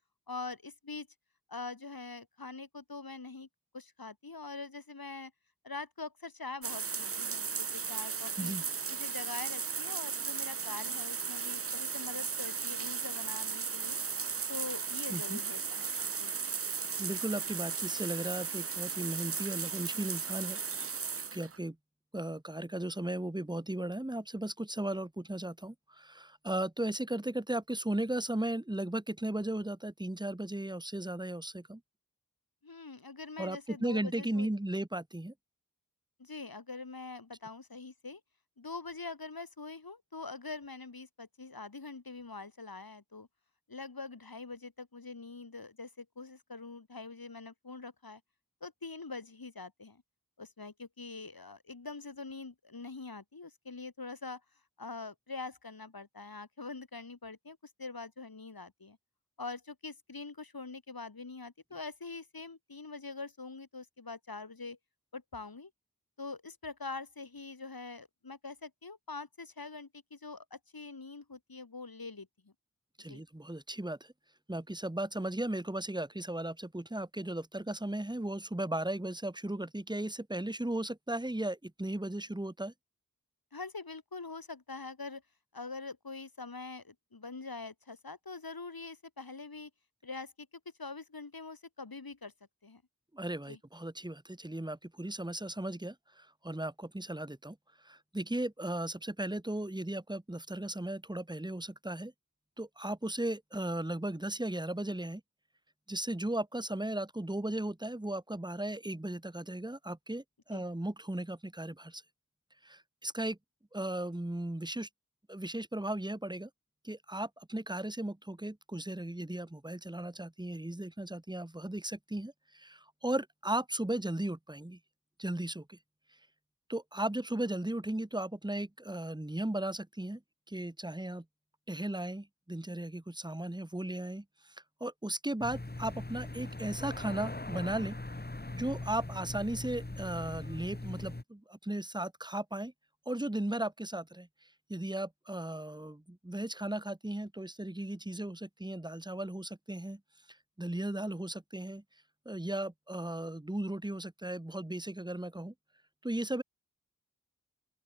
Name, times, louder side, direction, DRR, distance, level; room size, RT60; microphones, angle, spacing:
voice 1, 0.3-1.1 1.5-3.5 3.7-5.3 5.6-8.6 8.9-14.0 14.5-15.9 16.1-16.4 32.6-34.5 36.2-38.2 38.6-43.3 43.7-48.2 48.6-50.0 50.4-54.4 54.8-59.0 59.4-64.8 65.1-65.7 66.2-72.5 73.0-73.2 83.5-85.2 85.5-89.7 90.0-90.5 90.8-92.3 92.6-92.8 93.5-93.6 110.5-110.6, left 3 dB, 90° left, 5.0 m, -44 dB
sound 1, 6.6-21.6, right 6 dB, 40° right, 0.5 m, -36 dB
voice 2, 15.1-15.4 17.0-21.0 21.3-21.8 22.1-31.8 33.4-35.3 73.0-74.1 74.5-82.7 93.1-97.6 97.8-102.1 102.6-105.2 105.9-112.0 112.6-113.4 113.7-114.9 115.3-116.5 116.8-124.8 125.2-125.8 126.7-130.2 130.5-131.2 131.7-138.0 138.5-142.7 143.0-144.3 144.7-150.0 150.3-151.8 152.2-155.5 156.0-156.4, right 1 dB, 10° right, 1.5 m, -36 dB
sound 2, 135.4-141.2, left 2 dB, 30° left, 2.1 m, -41 dB
open air
wide cardioid pair, 50°, 35 cm